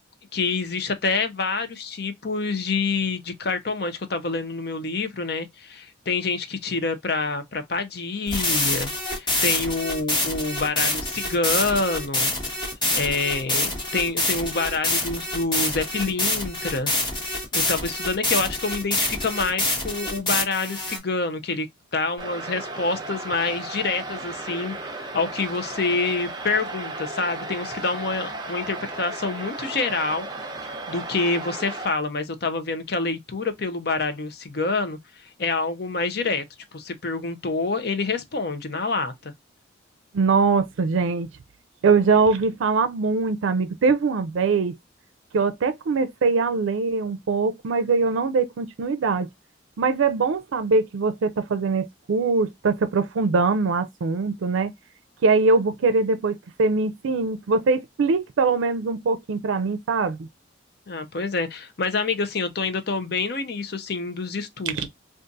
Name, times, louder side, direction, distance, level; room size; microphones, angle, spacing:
voice 1, 0.3-12.3 12.9-16.9 17.5-21.7 21.9-30.3 30.6-36.4 36.7-39.3 60.9-64.9, left 3 dB, 55° left, 0.6 m, -27 dB
sound 1, 8.3-21.0, left 2 dB, 25° left, 1.1 m, -26 dB
sound 2, 22.2-31.9, right 2 dB, 20° right, 0.7 m, -35 dB
voice 2, 40.1-41.3 41.8-44.7 45.3-49.3 49.8-54.7 55.2-60.3 64.7-64.9, right 4 dB, 85° right, 0.4 m, -22 dB
3.9 x 2.4 x 2.4 m
head